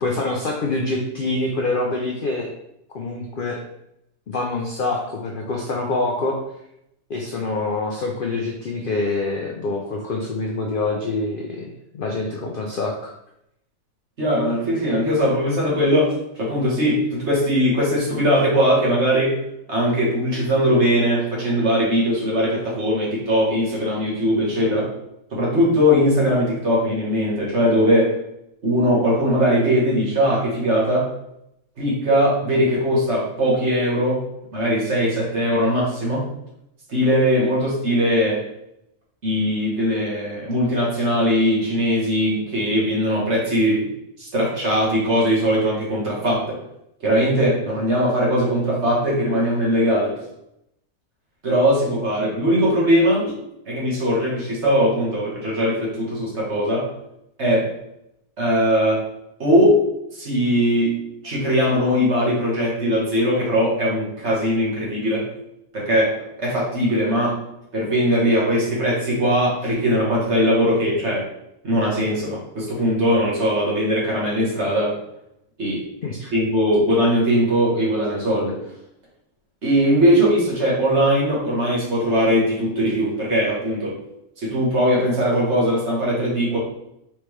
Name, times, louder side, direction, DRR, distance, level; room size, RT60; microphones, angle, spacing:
voice 1, 0.0-2.5 2.9-3.6 4.3-6.4 7.1-13.1 76.0-76.3, left 2 dB, 80° left, 0 dB, 0.4 m, -25 dB
voice 2, 14.2-19.4 19.7-24.9 25.3-28.1 28.6-31.1 31.8-34.2 34.5-36.3 36.9-38.5 39.2-43.9 44.2-46.6 47.0-50.1 51.4-53.4 53.7-56.9 57.4-57.7 58.4-59.1 59.4-59.8 60.1-60.9 61.2-65.3 65.7-67.4 67.7-71.2 71.6-75.0 75.6-75.8 76.3-78.6 79.6-84.0 84.4-86.6, equal, 50° right, -5 dB, 1.6 m, -20 dB
4.3 x 3.4 x 3.1 m, 0.80 s
omnidirectional pair, 1.6 m